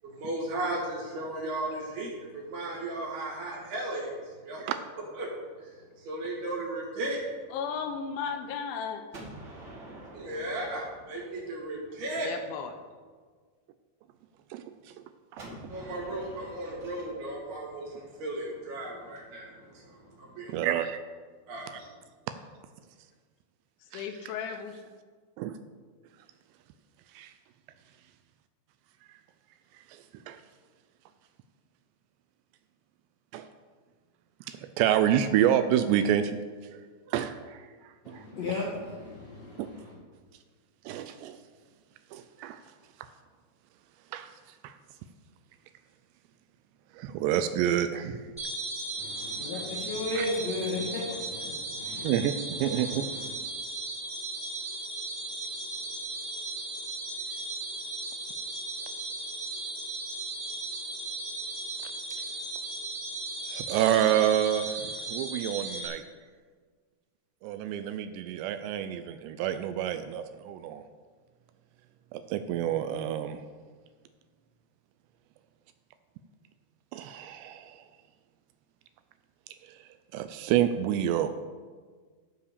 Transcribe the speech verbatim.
The Most High just showing y'all this heat to remind y'all how hot hell is. So they know to repent. Oh my God. Yeah, they need to repent. That part. I'm on my road, I'm on the road though. I'm almost in Philly. I'm driving right now. So I'll be all right. All right. Safe travels. Kyra, you should be off this week, ain't you? Yeah. Well, that's good. That sure is good. Uh, what we on tonight? Oh, let me let me do the. I, I ain't even invite nobody or nothing. Hold on. I think we on. Um, I think we are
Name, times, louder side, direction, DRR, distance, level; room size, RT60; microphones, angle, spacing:
voice 1, 0.1-4.2 4.4-4.7 5.2-5.3 5.6-7.2 10.1-12.3 15.7-20.7 21.5-21.9, right 1 dB, 60° right, -4 dB, 4.0 m, -36 dB
voice 2, 7.5-9.0 12.3-12.7 23.9-24.8, left 6 dB, 80° left, 6 dB, 3.1 m, -35 dB
Gunshot gunfire, 9.1-11.9 15.4-19.2, right 1 dB, 35° right, 1.9 m, -48 dB
voice 3, 20.5-21.0 23.9-24.1 25.4-25.6 27.2-27.3 29.9-30.0 30.3-30.4 33.3-33.5 34.5-36.4 36.7-36.8 37.1-37.6 38.1-38.2 39.6-39.7 40.9-41.4 42.1-42.6 44.1-44.3 44.6-44.7 47.0-48.2 50.2-50.3 52.0-53.1 63.5-66.0 67.4-70.8 72.1-73.4 76.9-77.8 80.1-81.3, right 10 dB, 85° right, 9 dB, 2.5 m, -28 dB
voice 4, 38.0-40.0 49.0-52.1 52.8-53.3, left 2 dB, 55° left, -4 dB, 1.9 m, -35 dB
sound 1, 48.4-65.9, right 2 dB, 5° left, 1.8 m, -36 dB
14.0 x 4.9 x 6.6 m, 1.5 s
omnidirectional pair, 5.4 m